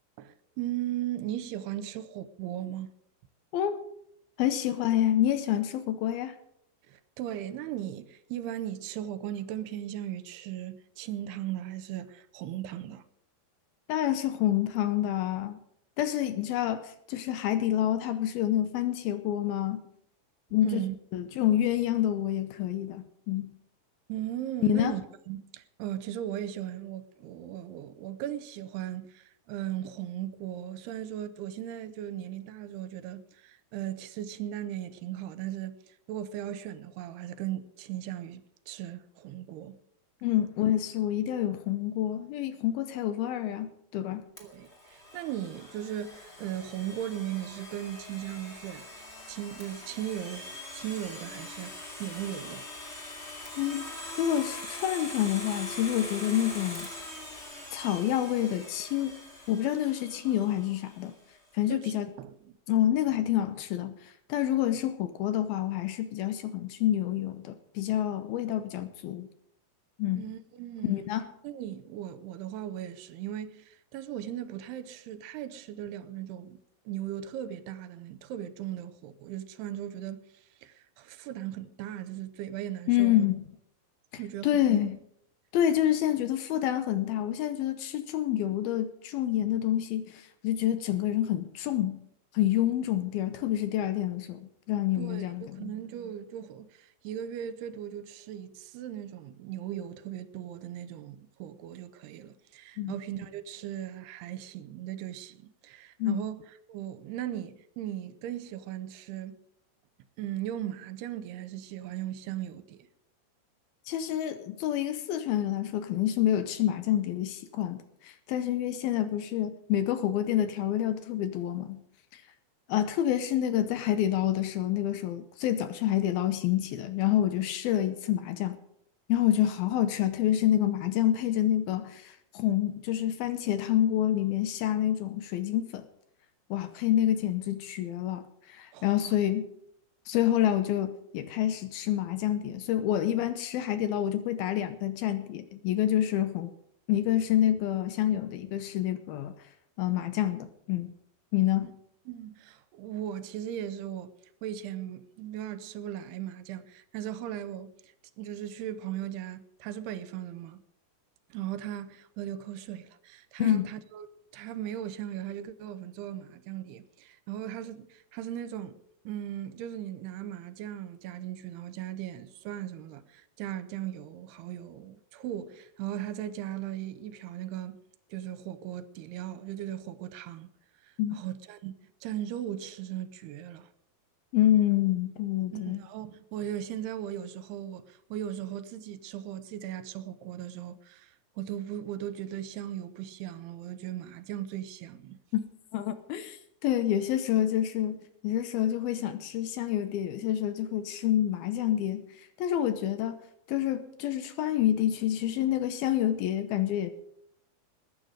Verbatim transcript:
嗯，你喜欢吃火锅吗？嗯，很喜欢呀。你也喜欢吃火锅呀？对，那你一般你吃火锅，你更偏向于吃清汤的还是红汤的？当然是红汤的啊，但是你知道，就是海底捞它不是有那种番茄锅吗？嗯，就是嗯这种鸳鸯的我也可以的。嗯，你嗯，那你一呢？般，呃，其实我也喜欢，我我我我更喜欢，嗯，红锅。虽然说我现在就年龄大了之后，觉得，呃，其实清淡点也挺好，但是如果非要选的话，我还是更倾向于吃红锅。嗯，我也是，我一定要有红锅，因为红锅才有味儿呀，对吧？对，那你就是呃红锅里面你是更倾向于选清就是清油清油的还是牛油的？嗯，如果是串串的话，其实我觉得那种草药味的清，我不知道那个是清油还是啥的，反正就比较，就清哦，那个还挺好吃的。但如果是火锅的话，我还是比较喜欢吃牛油的，比较味道比较足。嗯，嗯嗯，你呢？那你我我的话我也是，因为但是我现在不太吃太吃得了那种牛油特别大的那特别重的火锅，就是吃完之后觉得负担很大，就是嘴巴也难受，就嗯，就觉得很腻。对，对，就是现在觉得负担很大。我现在觉得吃重油的、重盐的东西，我就觉得整个人很重、很臃肿。第二，特别是第二天的时候，不知道你有没有这对，样感觉？就可能就就火一个月最多就吃一次那种牛油特别多的那种火锅就可以了，然后嗯平常就吃还行的就行。然嗯。后我，那你你更喜欢吃，嗯，用麻酱碟还是喜欢用香油碟？其实作为一个四川人来说，肯定是没有吃麻酱碟的习惯的。但是因为现在不是每个火锅店的调味料都特别多嘛，啊，特别是那个在海底捞的时候，那个时候最早是海底捞兴起的，然后我就试了一次麻酱，然后我觉得好好吃啊，特别是那个麻酱配着那个红，就是番茄汤锅里面下那种水晶粉，哇，配那个简直绝了。然后所以，所以后来我就也开始吃麻酱碟，所以我一般吃海底捞我就会打两个蘸碟，一个就是红，一个是那个香油的，一个是那个呃麻酱的，嗯，你呢？嗯，我其实也是我，我以前有点儿吃不来麻酱，但是后来我就是去朋友家，他是北方人嘛，然后他我都流口水了，他他就他没有香油，他就给我们做麻酱碟，然后他是他是那种嗯，就是你拿麻酱加进去，然后加点蒜什么的，加点酱油、蚝油、醋，然后他再加了一一瓢那个就是火锅底料，就就是火锅汤。然嗯后蘸蘸肉吃真的绝了。嗯，对对嗯，然对，后我就现在我有时候我我有时候自己吃火自己在家吃火锅的时候，我都不我都觉得香油不香了，我就觉得麻酱最香。对，有些时候就是有些时候就会想吃香油碟，有些时候就会吃麻酱碟。但是我觉得，就是就是川渝地区，其实那个香油碟感觉也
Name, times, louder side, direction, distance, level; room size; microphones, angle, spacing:
voice 1, 0.2-2.9 6.9-13.0 20.6-21.0 24.1-25.0 25.3-39.8 44.4-48.9 49.3-52.7 61.7-61.9 62.2-62.6 70.1-71.0 71.4-76.6 76.9-80.3 80.6-83.3 84.2-84.9 85.8-85.9 95.0-109.4 110.2-112.9 138.7-139.2 151.6-151.7 152.1-154.1 154.4-157.7 158.2-160.6 161.3-168.8 169.1-177.8 178.1-180.5 180.8-181.7 182.0-183.7 185.5-195.2, right 11 dB, 80° right, 2.7 m, -37 dB
voice 2, 4.4-6.3 13.9-15.6 16.0-19.8 20.5-20.8 21.1-23.5 24.7-25.0 40.2-44.3 53.6-53.8 54.2-56.9 57.7-59.2 59.5-61.2 61.5-62.1 62.7-64.0 64.3-69.3 70.0-70.3 70.8-71.3 82.9-83.4 84.4-85.0 85.5-92.0 92.3-95.7 102.8-102.9 106.0-106.2 113.9-121.8 122.1-122.2 122.7-128.6 129.1-135.9 136.5-139.5 140.1-146.5 146.9-149.3 149.8-150.9 151.3-151.7 163.4-163.7 181.0-181.2 184.3-185.8 195.7-202.1 202.4-203.2 203.5-206.9, left 12 dB, 75° left, 2.5 m, -28 dB
Domestic sounds home sounds, 44.4-61.1, left 1 dB, 25° left, 1.7 m, -43 dB
20.5 x 9.3 x 5.0 m
omnidirectional pair, 4.7 m